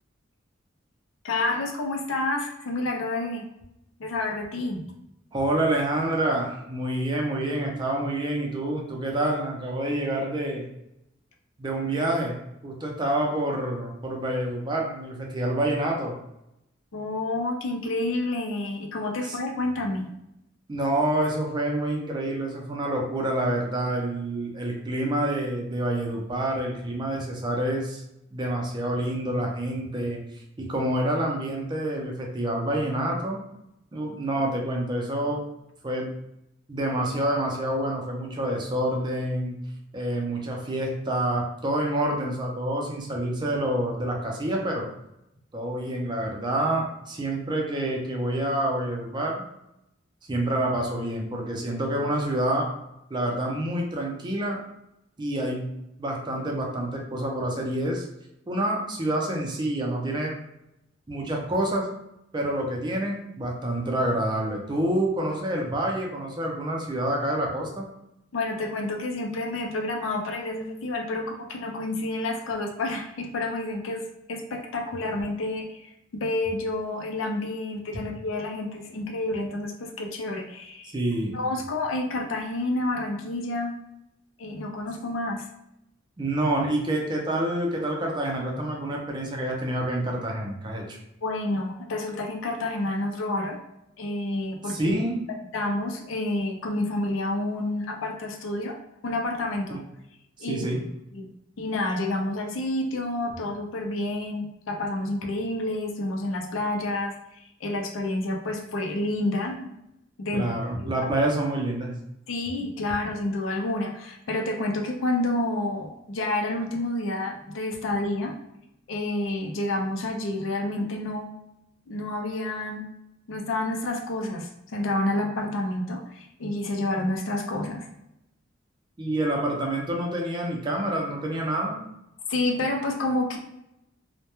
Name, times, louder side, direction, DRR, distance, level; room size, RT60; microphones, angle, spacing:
voice 1, 1.2-3.4 4.0-4.8 16.9-20.1 68.3-80.9 81.3-83.7 84.4-85.5 91.2-93.6 94.0-94.9 95.3-98.8 99.0-99.8 100.4-100.6 101.1-101.3 101.6-109.7 110.2-110.5 110.8-110.9 112.3-118.3 118.9-121.3 121.9-122.9 123.3-127.9 132.3-133.4, left 2 dB, 90° left, 3 dB, 0.5 m, -29 dB
voice 2, 5.3-10.7 11.6-12.4 12.6-16.1 19.3-19.4 20.7-28.0 28.3-30.2 30.6-33.4 33.9-35.4 35.8-36.1 36.7-39.6 39.9-44.9 45.5-49.4 50.3-52.7 53.1-54.6 55.2-55.7 56.0-58.1 58.5-60.3 61.1-61.9 62.3-67.9 80.9-81.4 86.2-91.0 94.7-95.2 99.7-99.8 100.5-100.8 110.3-111.9 129.0-131.8, right 1 dB, 25° right, 0 dB, 0.4 m, -27 dB
2.1 x 2.1 x 2.9 m, 0.84 s
head